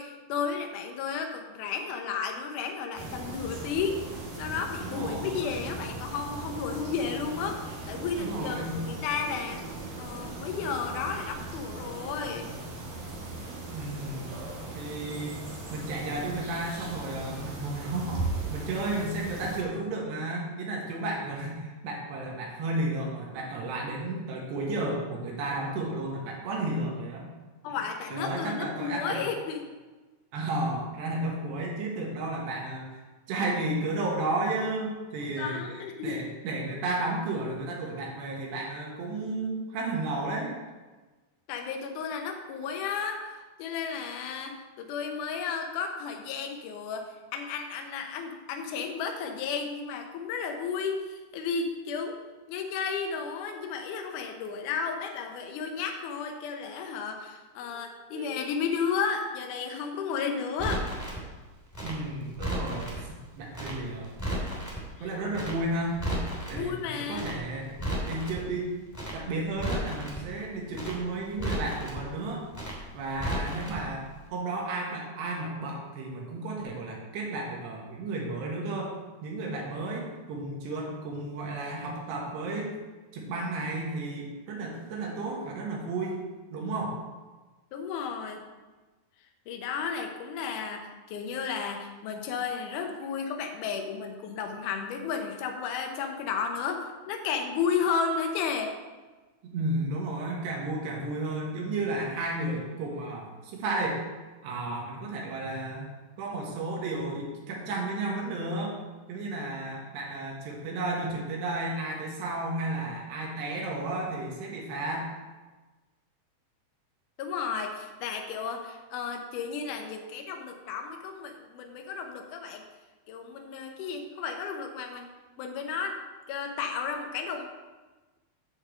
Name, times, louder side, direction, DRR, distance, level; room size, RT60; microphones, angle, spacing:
voice 1, 0.0-4.1 4.4-9.6 10.0-12.5 27.6-29.6 35.2-36.3 41.5-52.2 52.5-60.9 65.0-65.1 66.5-67.3 87.7-88.4 89.5-98.8 117.2-122.6 123.1-125.1 125.4-126.0 126.3-127.5, left 6 dB, 80° left, 4 dB, 1.8 m, -33 dB
sound 1, 2.9-19.6, right 2 dB, 50° right, 2.5 m, -38 dB
voice 2, 4.8-5.6 8.2-8.9 13.7-14.3 14.8-15.4 15.7-27.3 28.1-29.2 30.3-33.0 33.3-35.6 36.0-40.5 58.1-58.3 61.8-64.2 65.0-66.0 66.5-67.8 68.1-68.7 69.1-72.4 72.9-78.9 79.2-82.8 83.1-86.2 86.5-87.0 99.4-104.0 104.4-105.9 106.2-108.8 109.1-115.1, right 2 dB, 75° right, -2 dB, 3.7 m, -33 dB
Crackle, 60.6-61.2 61.7-63.0 63.5-63.8 64.0-64.8 65.3-65.6 65.8-66.6 67.1-67.4 67.7-68.4 68.9-69.2 69.5-70.2 70.7-71.0 71.3-72.0 72.5-72.8 73.1-73.8 74.1-74.2, equal, 5° left, 2.0 m, -33 dB
8.8 x 5.1 x 7.4 m, 1.2 s
omnidirectional pair, 5.0 m